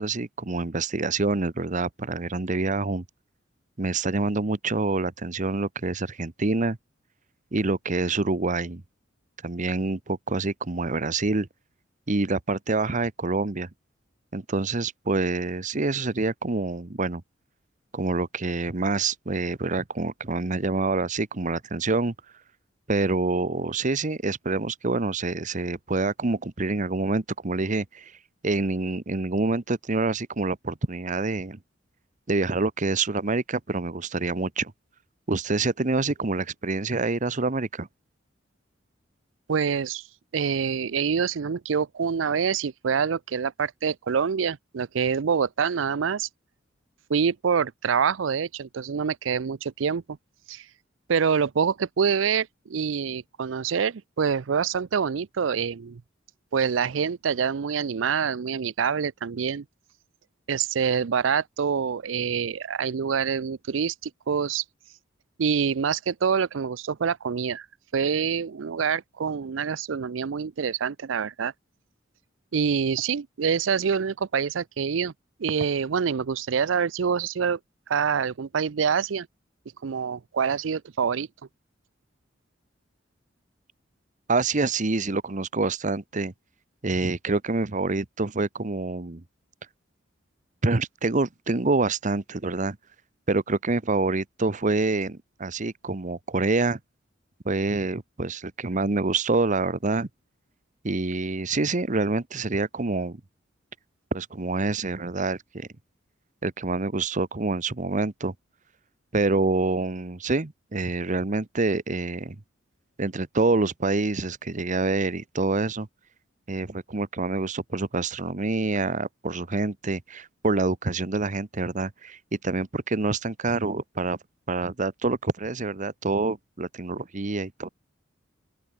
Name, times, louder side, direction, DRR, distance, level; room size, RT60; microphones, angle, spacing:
voice 1, 0.0-3.0 3.8-6.8 7.5-8.8 9.4-11.5 12.1-13.7 14.3-17.2 17.9-22.1 22.9-28.2 28.4-31.6 32.3-34.7 35.3-37.9 84.3-86.3 86.8-89.2 90.6-92.8 93.3-96.8 97.4-100.1 100.8-103.2 104.1-105.7 106.4-108.3 109.1-112.4 113.0-115.9 116.5-124.2 124.5-127.7, right 3 dB, 40° right, 1.0 m, -26 dB
voice 2, 39.5-40.1 40.3-46.3 47.1-50.2 50.5-50.7 51.1-56.0 56.5-59.6 60.5-64.6 65.4-67.7 67.9-71.5 72.5-75.1 75.4-77.6 77.9-79.3 79.8-81.3, right 6 dB, 80° right, 0.5 m, -26 dB
open air
head